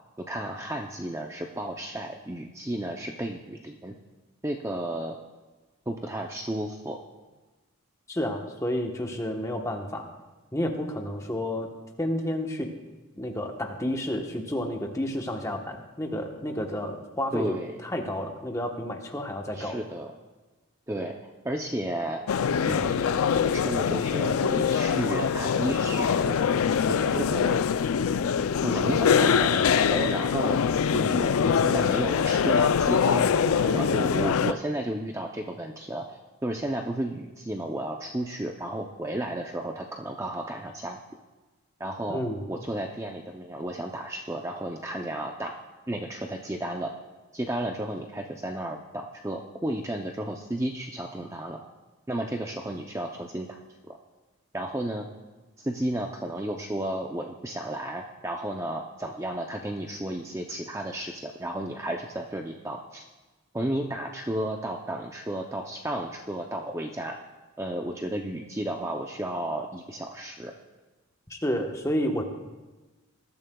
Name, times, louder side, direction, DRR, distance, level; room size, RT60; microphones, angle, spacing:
voice 1, 0.3-3.9 4.4-5.2 5.9-7.0 17.3-17.8 19.5-20.1 20.9-21.2 21.4-22.2 22.6-26.4 26.9-27.6 28.6-30.6 30.9-41.0 41.8-42.2 42.5-45.6 45.9-46.9 47.3-51.6 52.1-53.6 53.9-54.0 54.5-55.1 55.6-63.1 63.5-67.2 67.6-70.5, right 1 dB, 15° right, 2 dB, 0.5 m, -33 dB
voice 2, 8.1-10.1 10.5-11.7 12.0-12.7 13.2-19.8 42.1-42.4 71.3-72.3, left 1 dB, 15° left, 2 dB, 1.0 m, -30 dB
sound 1, 22.3-34.5, left 7 dB, 75° left, 0.4 m, -24 dB
21.0 x 12.5 x 2.3 m, 1.2 s
head